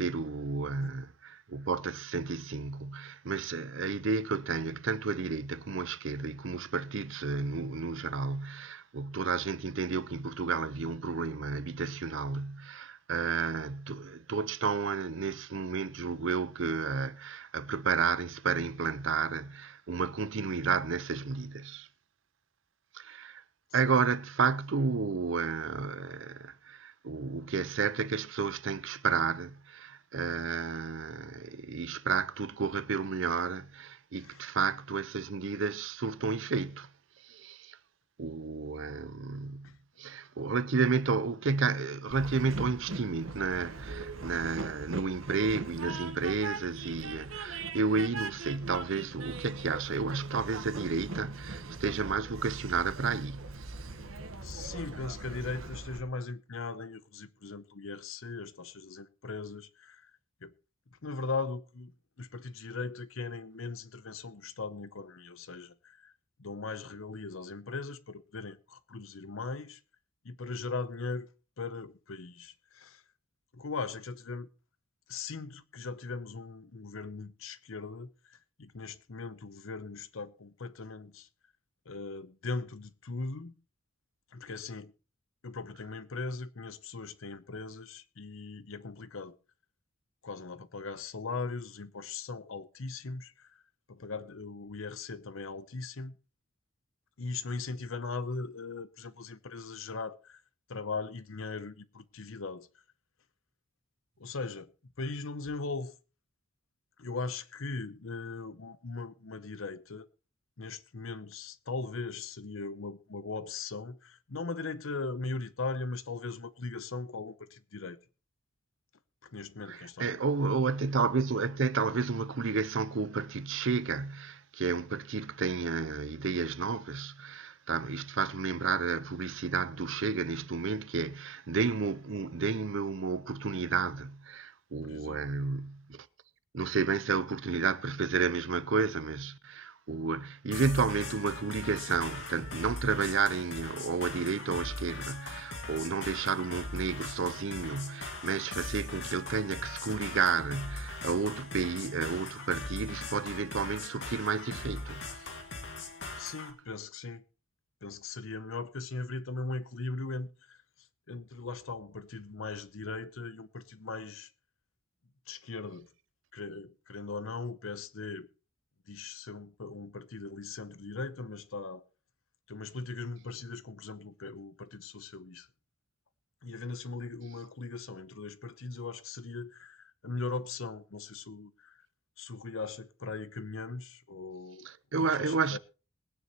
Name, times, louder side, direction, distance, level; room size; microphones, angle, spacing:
voice 1, 0.0-21.9 22.9-23.4 23.7-36.9 37.2-37.8 38.2-39.7 40.0-53.7 119.7-136.1 136.5-155.3 184.6-185.6, right 5 dB, 65° right, 0.6 m, -31 dB
Train, 42.1-56.0, right 3 dB, 85° right, 1.2 m, -41 dB
voice 2, 54.4-60.1 60.4-60.5 61.0-61.9 62.2-66.1 66.4-69.8 70.2-71.3 71.6-73.0 73.5-74.5 75.1-81.3 81.9-83.5 84.3-84.9 85.4-89.4 90.2-93.6 93.9-96.2 97.2-100.4 100.7-102.7 104.2-104.7 105.0-105.9 107.0-110.1 110.6-118.0 119.2-120.2 134.8-135.2 156.2-157.2 157.8-164.3 165.3-165.9 166.3-168.3 168.9-171.8 172.5-175.5 176.4-181.9 182.2-184.7 185.0-185.6, left 3 dB, 80° left, 0.8 m, -39 dB
sound 1, 140.5-156.5, left 3 dB, 60° left, 2.2 m, -40 dB
21.0 x 9.5 x 3.0 m
head